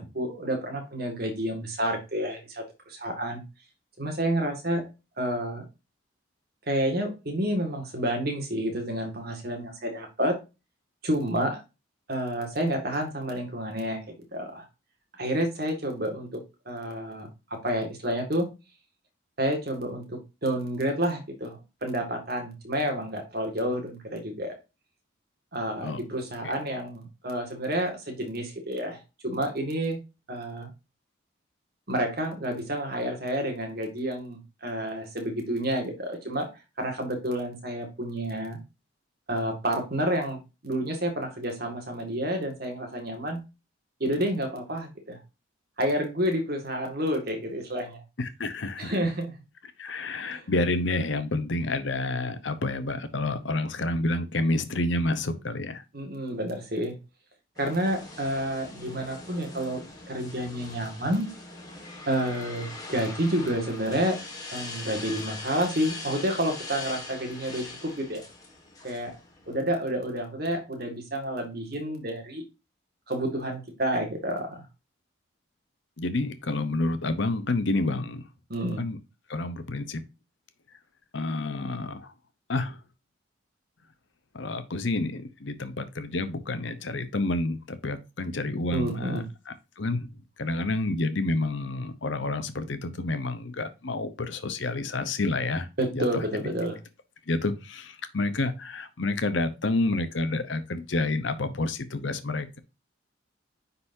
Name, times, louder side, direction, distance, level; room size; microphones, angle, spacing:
voice 1, 0.0-3.4 4.0-4.9 5.2-5.7 6.7-10.4 11.0-11.6 12.1-14.7 15.2-16.4 16.7-18.5 19.4-24.6 25.5-30.0 30.3-30.7 31.9-36.5 36.8-38.6 39.3-43.4 44.0-45.2 45.8-48.0 48.8-49.3 50.2-50.5 55.9-57.0 57.6-61.3 62.1-64.2 64.5-68.2 68.8-69.2 69.5-72.4 73.1-74.6 78.5-78.8 88.7-89.3 95.8-96.8, right 1 dB, 50° right, 1.9 m, -29 dB
voice 2, 48.2-48.9 49.8-55.8 76.0-78.2 78.8-79.0 79.3-80.0 81.1-82.0 82.5-82.8 84.3-89.2 89.8-90.1 90.4-95.7 95.9-96.2 97.3-102.6, left 2 dB, 65° left, 0.9 m, -29 dB
sound 1, 57.6-69.6, left 2 dB, 20° left, 1.7 m, -42 dB
9.8 x 4.1 x 2.7 m
head